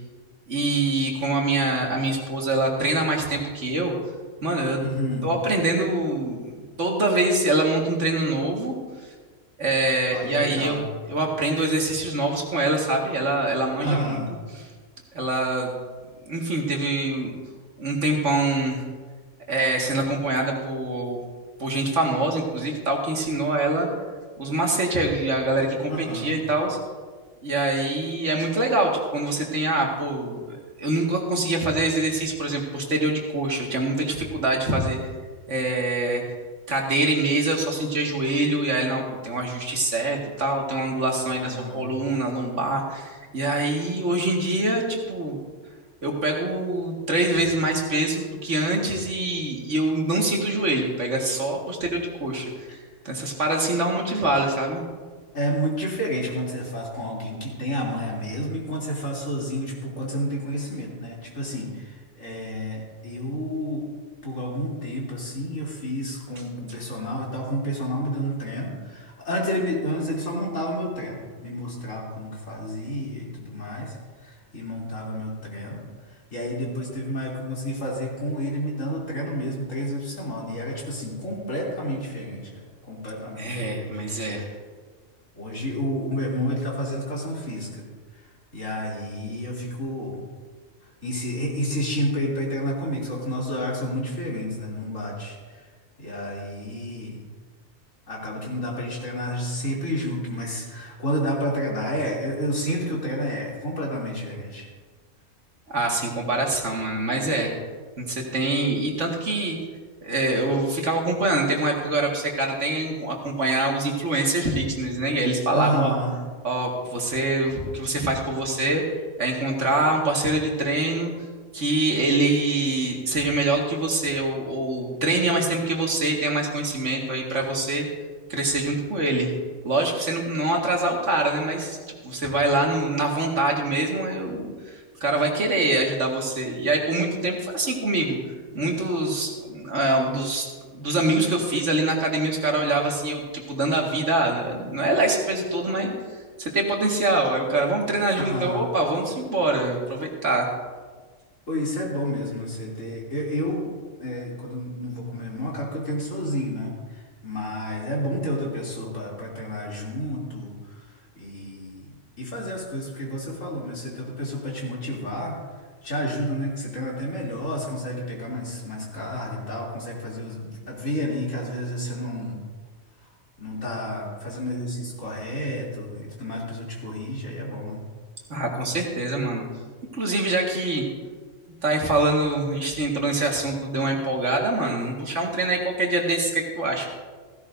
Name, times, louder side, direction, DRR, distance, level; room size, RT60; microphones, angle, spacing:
voice 1, 0.5-3.9 4.4-4.8 5.2-8.7 9.6-14.2 14.6-14.7 15.1-15.7 16.3-17.3 17.8-18.8 19.5-21.2 21.6-23.9 24.4-26.8 27.4-35.0 35.5-36.2 36.7-45.4 46.0-52.5 53.1-54.8 83.4-84.5 105.7-107.5 108.0-109.6 110.0-116.0 116.4-118.8 119.2-121.1 121.5-127.9 128.3-129.3 129.6-131.8 132.0-138.2 138.5-140.5 140.7-145.9 146.4-150.5 178.3-179.4 179.9-180.9 181.6-186.9, right 2 dB, 70° right, 0 dB, 2.2 m, -24 dB
voice 2, 4.8-5.2 10.1-10.8 13.8-14.3 25.9-26.3 41.4-41.8 52.7-52.8 55.3-63.8 64.2-74.0 74.2-75.8 76.3-82.4 82.9-84.5 85.3-87.9 88.2-88.3 88.5-90.2 91.0-95.4 96.0-97.2 98.1-104.7 115.5-116.2 148.2-148.6 151.5-153.7 154.0-160.9 161.2-165.4 165.8-172.4 173.4-177.8, equal, 85° left, -4 dB, 3.5 m, -30 dB
16.0 x 16.0 x 2.7 m, 1.5 s
omnidirectional pair, 1.3 m